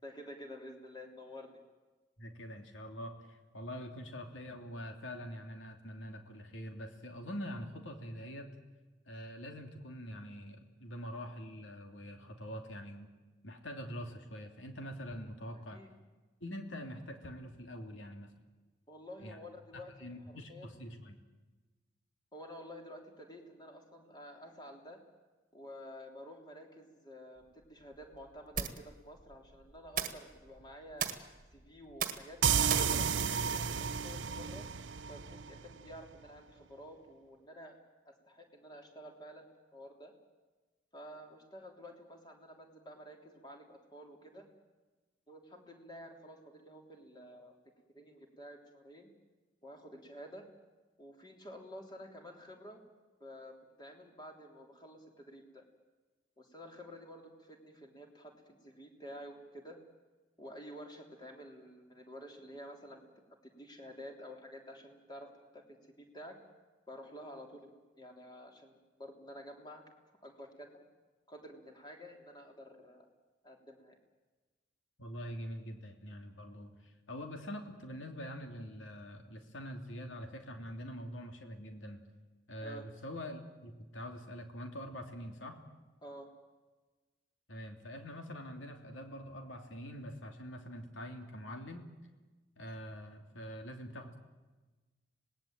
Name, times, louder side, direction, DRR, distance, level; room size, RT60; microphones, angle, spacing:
voice 1, 0.0-1.6 15.7-15.9 18.9-20.2 20.5-20.7 22.3-25.0 25.5-31.1 31.5-34.7 35.1-37.8 38.0-40.1 40.9-44.5 45.3-47.5 47.9-49.1 49.6-50.4 51.0-52.8 53.2-55.6 56.4-59.8 60.4-63.1 63.4-66.4 66.9-67.7 68.0-69.8 70.2-70.8 71.3-73.1 73.4-74.0 82.6-82.8 86.0-86.3, equal, 20° left, 2 dB, 3.3 m, -50 dB
voice 2, 2.2-8.5 9.1-13.1 13.4-15.8 16.4-18.3 19.2-19.4 20.0-21.2 75.0-82.0 82.5-85.6 87.5-91.9 92.6-94.2, equal, 85° left, 5 dB, 2.9 m, -44 dB
sound 1, 27.4-34.6, right 7 dB, 45° right, 1.6 m, -42 dB
sound 2, 32.4-35.9, right 7 dB, 80° right, 0.9 m, -32 dB
26.5 x 19.0 x 8.9 m, 1.3 s
head